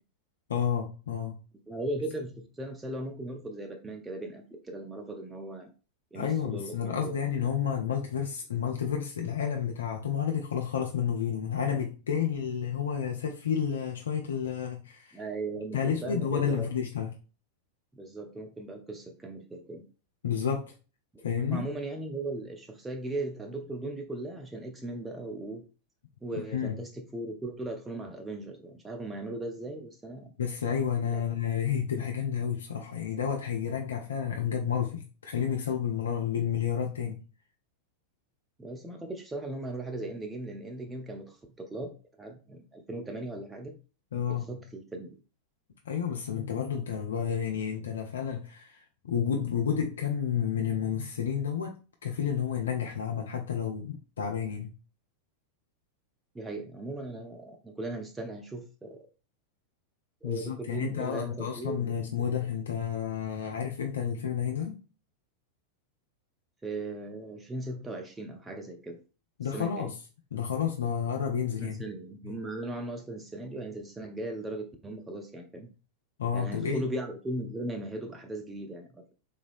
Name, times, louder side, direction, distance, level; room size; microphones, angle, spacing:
voice 1, 0.5-1.4 6.2-15.2 15.7-17.1 20.2-20.7 21.2-21.7 26.3-26.8 30.4-37.2 44.1-44.5 45.9-51.7 52.0-54.7 60.2-64.8 69.4-69.9 70.3-71.8 76.2-76.8, left 8 dB, 65° left, 0.3 m, -30 dB
voice 2, 1.7-5.7 6.1-7.2 15.1-16.7 17.9-19.8 21.1-25.6 26.2-30.3 31.1-31.2 38.6-41.9 42.2-43.8 44.3-45.2 56.3-59.0 60.2-62.1 66.6-69.0 69.5-69.9 71.3-75.7 76.3-79.1, right 2 dB, 10° right, 0.4 m, -38 dB
3.7 x 2.0 x 2.5 m
figure-of-eight pair, 90°, 0 cm